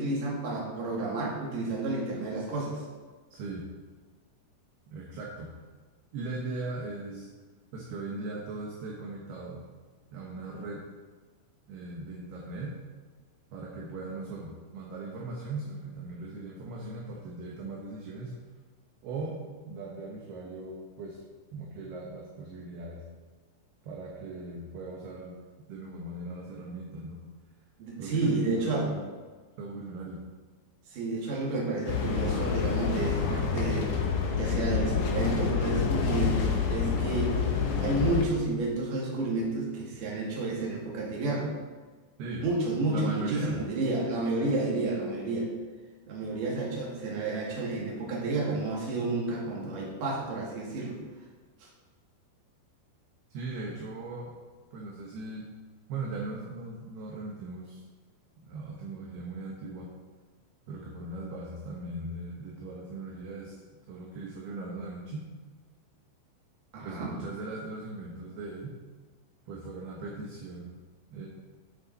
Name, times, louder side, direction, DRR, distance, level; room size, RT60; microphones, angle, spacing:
voice 1, 0.0-2.8 27.8-28.9 30.9-33.9 34.4-37.4 37.8-41.5 42.4-45.5 46.1-51.0 51.6-51.7 66.7-67.1, right 2 dB, 50° right, -3 dB, 3.3 m, -30 dB
voice 2, 3.3-3.7 4.9-5.5 6.1-7.3 7.7-9.6 10.1-10.8 11.7-12.8 13.5-18.3 19.0-21.2 21.5-23.0 23.8-25.3 25.7-27.2 28.0-29.0 29.6-30.2 42.2-42.4 42.9-43.6 53.3-54.3 54.7-55.5 55.9-57.8 58.5-59.9 60.7-63.6 63.9-65.3 66.8-68.7 69.5-70.7 71.1-71.3, right 2 dB, 70° right, -3 dB, 3.0 m, -39 dB
sound 1, 31.9-38.2, left 6 dB, 85° left, 1.7 m, -28 dB
14.0 x 6.6 x 4.2 m, 1.4 s
omnidirectional pair, 5.3 m